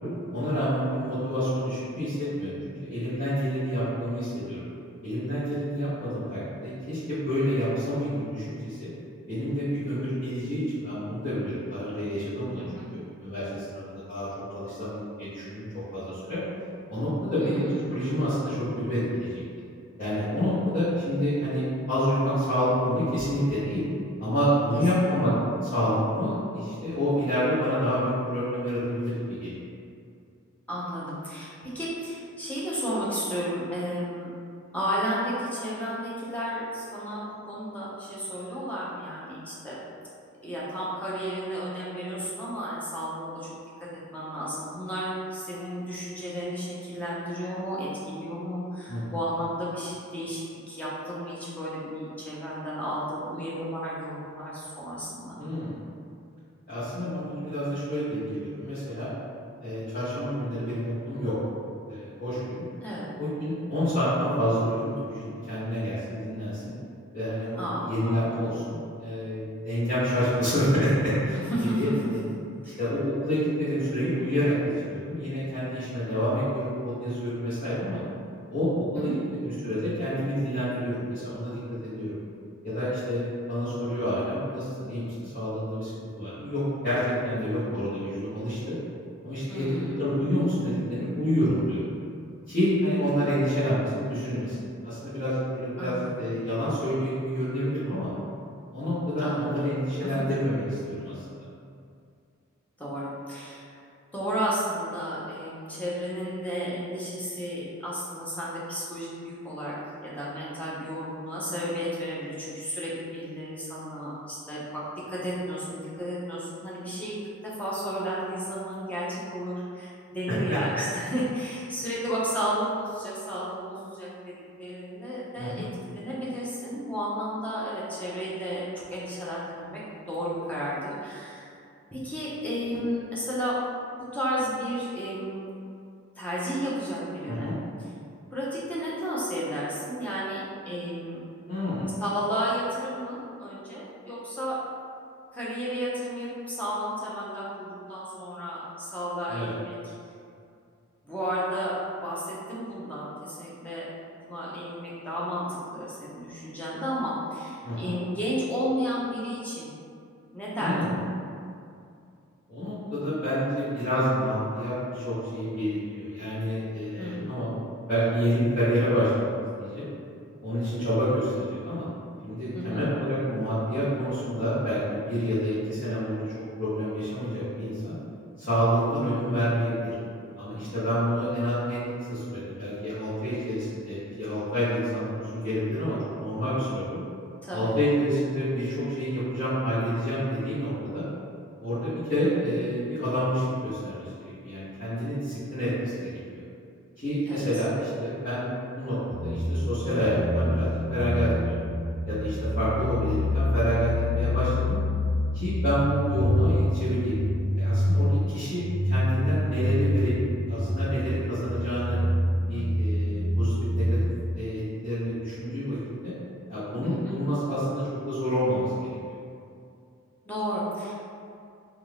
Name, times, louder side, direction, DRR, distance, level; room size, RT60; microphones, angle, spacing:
voice 1, 0.3-4.6 5.0-8.9 9.3-12.6 13.2-14.3 14.5-15.7 15.9-16.4 16.9-17.6 17.9-19.3 20.0-23.8 24.2-25.3 25.6-29.6 48.9-49.0 55.4-55.8 56.7-59.1 59.6-61.3 61.9-62.6 63.2-66.7 67.1-71.4 71.8-72.2 72.8-74.5 74.8-78.0 78.5-79.1 79.6-82.1 82.6-88.7 89.2-91.8 92.5-94.6 94.8-98.1 98.7-101.2 120.3-120.6 125.4-125.7 137.2-137.5 141.5-141.9 149.3-149.5 157.6-157.9 160.6-160.9 162.5-167.5 167.9-169.3 169.6-169.8 170.4-171.8 172.2-176.3 176.6-177.9 178.4-180.0 180.4-187.0 187.5-191.0 191.6-196.4 197.0-198.4 198.8-201.6 202.0-204.8 205.3-207.1 207.6-210.1 210.4-212.0 212.5-214.0 214.3-215.8 216.0-216.1 216.5-219.0, equal, 45° left, -16 dB, 0.9 m, -28 dB
voice 2, 12.6-12.9 17.3-17.9 24.9-25.1 30.7-34.3 34.7-39.8 40.4-43.5 44.1-55.4 62.8-63.1 67.6-68.3 71.3-71.9 72.6-72.8 78.9-79.2 89.5-90.0 95.8-96.2 99.2-99.7 100.0-100.1 102.8-103.8 104.1-109.7 110.0-114.8 115.1-117.1 117.4-129.8 130.1-131.5 131.9-133.6 134.1-135.5 136.2-137.5 138.3-141.2 142.0-144.6 145.3-149.9 151.1-153.9 154.2-159.7 160.3-160.8 167.0-167.3 172.5-172.8 187.4-187.7 197.3-197.5 216.9-217.1 220.3-220.9, equal, 10° left, -7 dB, 0.5 m, -33 dB
sound 1, 199.1-214.2, left 1 dB, 40° right, 0.3 m, -27 dB
2.5 x 2.3 x 3.2 m, 2.4 s
head